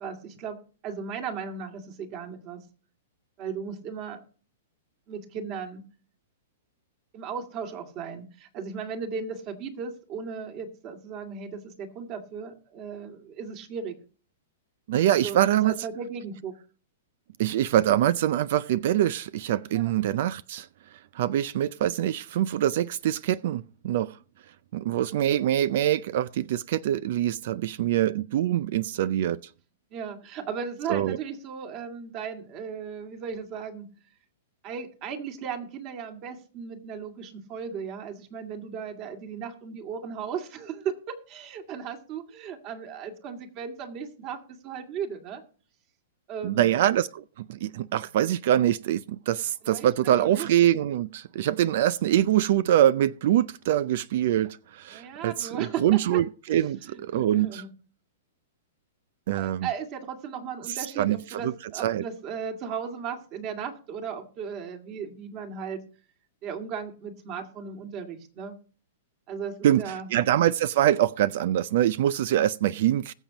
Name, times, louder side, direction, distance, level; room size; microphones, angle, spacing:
voice 1, 0.0-2.6 3.4-4.2 5.1-5.8 7.1-14.0 15.1-16.5 19.7-19.9 29.9-33.9 34.6-45.4 46.3-46.7 49.6-50.5 52.2-52.5 54.9-56.2 56.5-56.6 56.8-57.7 59.3-65.8 66.4-68.6 69.3-70.1, right 6 dB, 40° right, 2.3 m, -36 dB
voice 2, 14.9-15.7 17.4-20.7 21.1-24.1 24.7-29.4 30.9-31.2 46.4-57.6 59.3-59.7 60.7-61.5 61.8-62.1 69.6-73.1, right 12 dB, 60° right, 0.4 m, -24 dB
20.5 x 7.2 x 2.9 m
hypercardioid pair, 135°, 0 cm